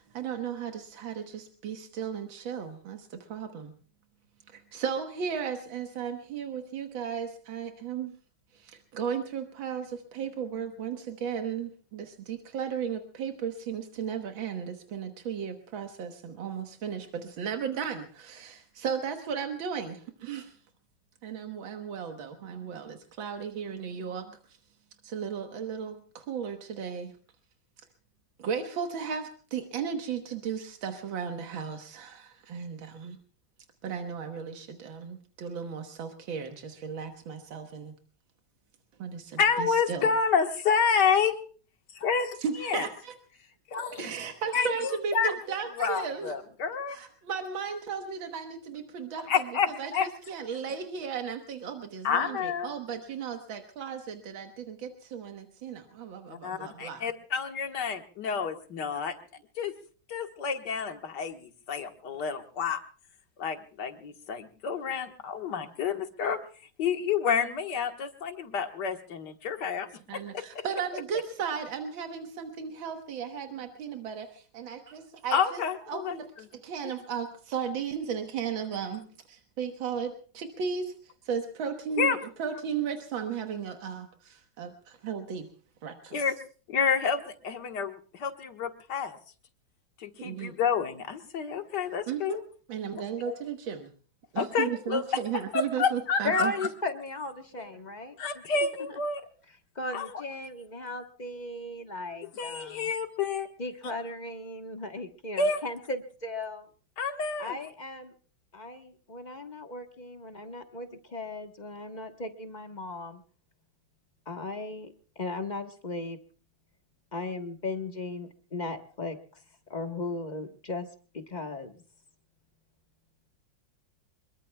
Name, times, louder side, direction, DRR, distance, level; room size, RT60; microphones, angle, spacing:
voice 1, 0.0-3.7 4.5-8.2 8.5-20.5 21.2-24.4 25.0-27.1 28.4-33.2 33.8-37.9 39.0-40.1 42.4-43.2 43.9-46.4 46.9-57.0 70.1-76.3 76.5-85.5 85.8-86.2 90.2-90.5 92.1-92.4 92.7-93.9 94.3-96.5, right 7 dB, 90° right, 5 dB, 2.0 m, -35 dB
voice 2, 39.4-41.3 42.0-42.9 43.7-44.1 44.5-45.3 45.8-47.0 49.3-50.1 52.0-52.7 56.3-59.1 59.6-59.7 60.1-62.8 63.4-66.4 66.8-70.6 75.3-76.1 82.0-82.2 86.1-86.3 86.7-89.2 90.0-92.4 93.3-93.4 94.4-95.0 95.5-96.4 98.2-99.2 99.9-100.1 102.3-103.5 103.8-103.9 105.4-105.6 107.0-107.6, left 6 dB, 60° left, 5 dB, 2.0 m, -29 dB
voice 3, 96.2-99.0 99.7-102.9 103.6-106.7 107.4-108.1 108.5-113.2 114.3-116.2 117.1-119.4 119.7-120.9 121.1-121.8, left 2 dB, 25° left, 5 dB, 1.2 m, -36 dB
24.5 x 22.0 x 2.3 m, 0.39 s
omnidirectional pair, 2.1 m